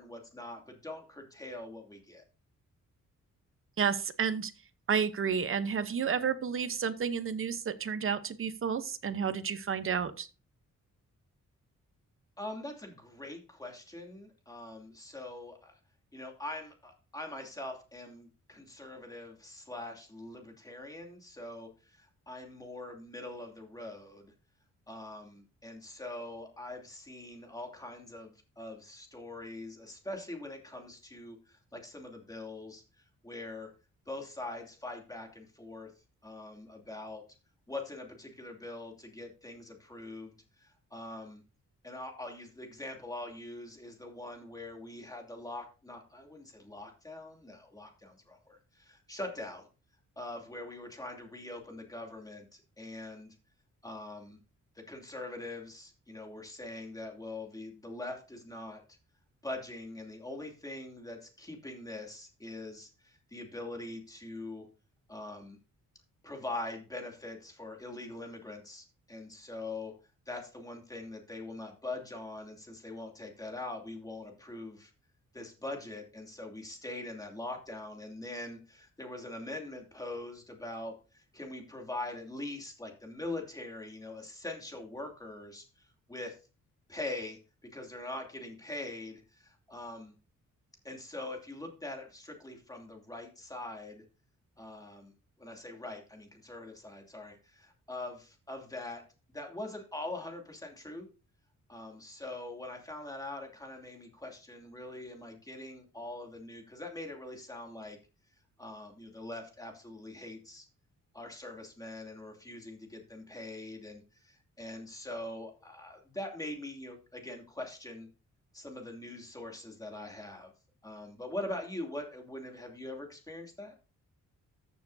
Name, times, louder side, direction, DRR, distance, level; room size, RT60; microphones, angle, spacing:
voice 1, 0.0-2.2 12.4-15.8 16.1-24.3 24.9-32.8 33.2-33.7 34.1-35.9 36.2-37.2 37.7-41.4 41.8-49.7 50.2-53.3 53.8-54.4 54.7-58.8 59.4-64.7 65.1-65.6 66.2-69.9 70.3-74.9 75.3-86.4 86.9-90.1 90.8-94.0 94.6-95.1 95.4-99.0 99.3-101.1 101.7-108.0 108.6-110.7 111.1-118.1 118.5-120.5 120.8-123.7, left 2 dB, 10° left, 2 dB, 2.7 m, -43 dB
voice 2, 3.8-4.5 4.9-10.3, right 7 dB, 45° right, 12 dB, 0.9 m, -31 dB
14.0 x 7.0 x 2.7 m, 0.32 s
wide cardioid pair, 120°, 30 cm